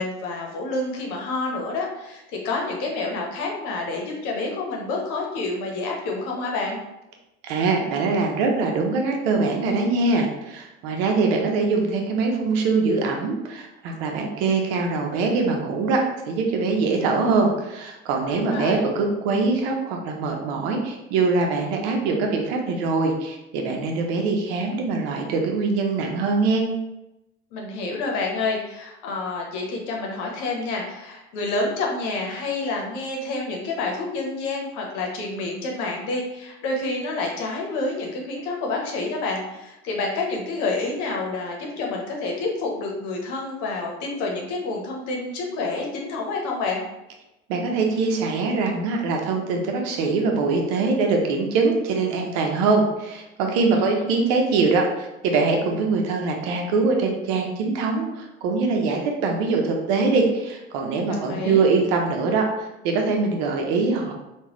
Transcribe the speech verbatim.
và phủ lưng khi mà ho nữa đó. Thì có những cái mẹo nào khác mà để giúp cho bé của mình bớt khó chịu mà dễ áp dụng không hả bạn? À, bạn đã làm rất là đúng các cách cơ bản rồi đó nha. Ngoài ra thì bạn có thể dùng thêm cái máy phun sương giữ ẩm hoặc là bạn kê cao đầu bé khi mà ngủ đó sẽ giúp cho bé dễ thở hơn. Còn nếu mà Đúng bé rồi. vẫn cứ quấy khóc hoặc là mệt mỏi dù là bạn đã áp dụng các biện pháp này rồi thì bạn nên đưa bé đi khám để mà loại trừ cái nguyên nhân nặng hơn nghe. Mình hiểu rồi bạn ơi. Ờ, vậy thì cho mình hỏi thêm nha. Người lớn trong nhà hay là nghe theo những cái bài thuốc dân gian hoặc là truyền miệng trên mạng đi, đôi khi nó lại trái với những cái khuyến cáo của bác sĩ đó bạn. Thì bạn có những cái gợi ý nào là giúp cho mình có thể thuyết phục được người thân vào tin vào những cái nguồn thông tin sức khỏe chính thống hay không bạn? Bạn có thể chia sẻ rằng á, là thông tin tới bác sĩ và Bộ Y tế đã được kiểm chứng cho nên an toàn hơn. Còn khi mà có ý kiến trái chiều đó thì bạn hãy cùng với người thân là tra cứu ở trên trang chính thống cũng như là giải thích bằng ví dụ thực tế đi. Còn nếu mà Đồng vẫn chưa ý. yên tâm nữa đó thì có thể mình gợi ý họ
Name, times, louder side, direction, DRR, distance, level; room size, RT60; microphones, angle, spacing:
voice 1, 0.0-6.8 18.3-18.8 27.5-46.8 53.7-54.0 61.1-61.6, left 3 dB, 65° left, 0 dB, 0.9 m, -28 dB
voice 2, 7.4-26.7 47.5-64.1, right 4 dB, 70° right, 2 dB, 0.8 m, -23 dB
3.8 x 2.4 x 3.0 m, 0.93 s
hypercardioid pair, 65°, 33 cm